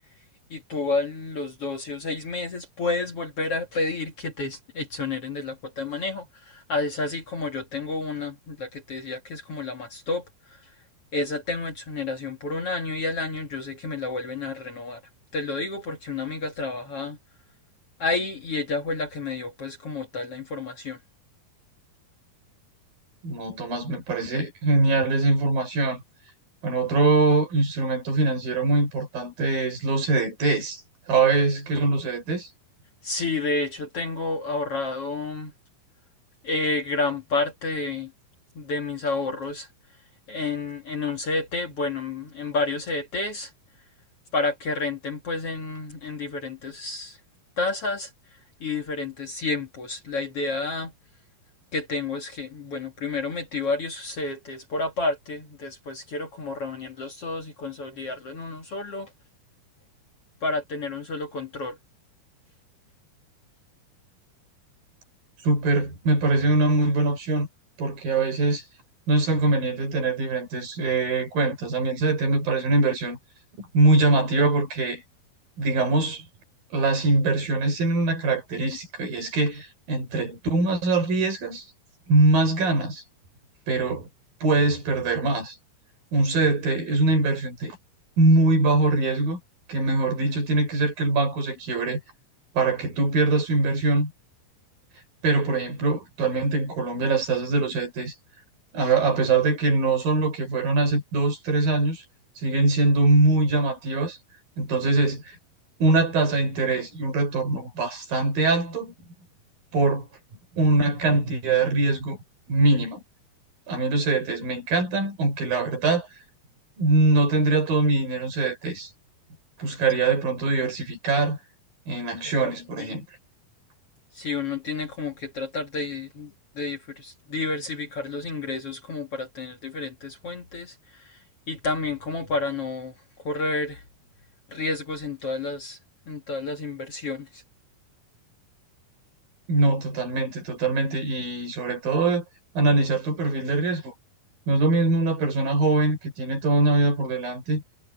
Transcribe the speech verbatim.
Y tú a los doce o seis meses puedes volver a pedir que te exoneren de la cuota de manejo. Ah, es así como yo tengo una, la que te decía que es como la más top. Esa tengo exoneración por un año y al año yo sé que me la vuelven a renovar. Te lo digo porque una amiga trabaja ahí y ella fue la que me dio pues como tal la información. No, Tomás, me parece genial esa información. Bueno, otro instrumento financiero muy importante es los C D Ts. ¿Sabes qué son los C D Ts? Sí, de hecho tengo ahorrado eh, gran parte de, de mis ahorros en, en un C D T, bueno, en, en varios C D Ts para que renten pues en, en diferentes tasas y diferentes tiempos. La idea que tengo es que, bueno, primero metí varios C D Ts por aparte, después quiero como reunirlos todos y consolidarlo en uno solo para tener un solo control. Súper, me parece una muy buena opción porque a veces no es tan conveniente tener diferentes eh, cuentas. A mí el C D T me parece una inversión muy llamativa porque, digamos, las inversiones tienen una característica y es que entre tú más arriesgas, más ganas, pero puedes perder más. Un C D T es una inversión de muy bajo riesgo, que mejor dicho, tiene que ser que el banco se quiebre para que tú pierdas tu inversión, pero, por ejemplo, actualmente en Colombia las tasas de los C D Ts, a, a pesar de que no son lo que fueron hace dos, tres años, siguen siendo muy llamativas. Entonces es una tasa de interés y un retorno bastante alto por una cantidad de riesgo mínima. A mí los C D Ts me encantan, aunque la verdad no tendría todo mi dinero en C D Ts. Buscaría de pronto diversificar en acciones, por ejemplo. Si uno tiene como que tratar de, de diversificar los ingresos como para tener diferentes fuentes y también como para no correr riesgos en todas las, en todas las inversiones. No, totalmente, totalmente. Y sobre todo analizar tu perfil de riesgo. No es lo mismo una persona joven que tiene toda una vida por delante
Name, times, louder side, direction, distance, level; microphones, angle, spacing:
voice 1, 0.5-10.6 11.1-15.0 15.3-17.2 18.0-21.0 33.0-35.5 36.4-38.1 38.5-39.7 40.3-43.5 44.3-47.2 47.6-48.1 48.6-50.9 51.7-59.1 60.4-61.8 119.6-119.8 122.2-122.5 122.8-123.0 124.1-131.2 131.5-132.9 133.2-133.8 134.5-135.8 136.1-137.4, left 3 dB, 45° left, 2.7 m, -30 dB
voice 2, 23.2-26.0 26.6-30.8 31.1-32.5 65.4-67.5 67.8-68.6 69.1-73.2 73.6-75.0 75.6-76.2 76.7-81.7 82.1-83.0 83.7-84.1 84.4-85.6 86.1-87.8 88.2-89.4 89.7-92.0 92.5-94.1 95.2-98.1 98.7-102.0 102.4-104.2 104.6-105.3 105.8-108.9 109.7-110.1 110.5-112.2 112.5-113.0 113.7-116.1 116.8-118.9 119.6-121.4 121.9-123.0 139.5-142.2 142.6-143.9 144.5-147.6, right 2 dB, 65° right, 7.6 m, -23 dB
omnidirectional pair, 4.4 m